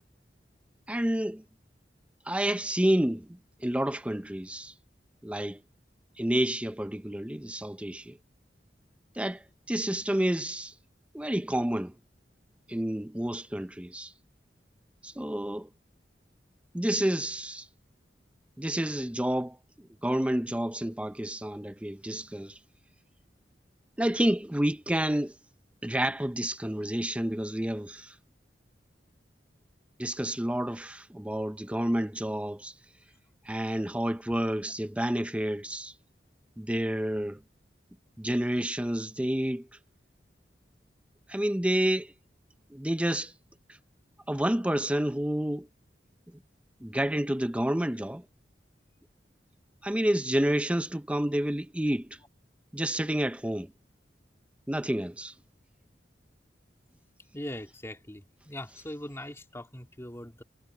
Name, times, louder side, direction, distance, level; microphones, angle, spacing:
voice 1, 0.9-1.4 2.3-3.3 3.6-4.7 5.2-5.6 6.2-8.2 9.2-9.4 9.7-10.7 11.1-11.9 12.7-14.1 15.0-15.7 16.7-17.7 18.6-19.6 20.0-22.6 24.0-25.3 25.8-28.1 30.0-32.7 33.5-35.9 36.6-37.4 38.2-39.7 41.3-42.1 42.7-43.3 44.3-45.7 46.8-48.2 49.8-52.1 52.7-53.7 54.7-55.3, right 1 dB, 5° right, 0.6 m, -29 dB
voice 2, 57.3-60.4, left 1 dB, 15° left, 2.5 m, -41 dB
head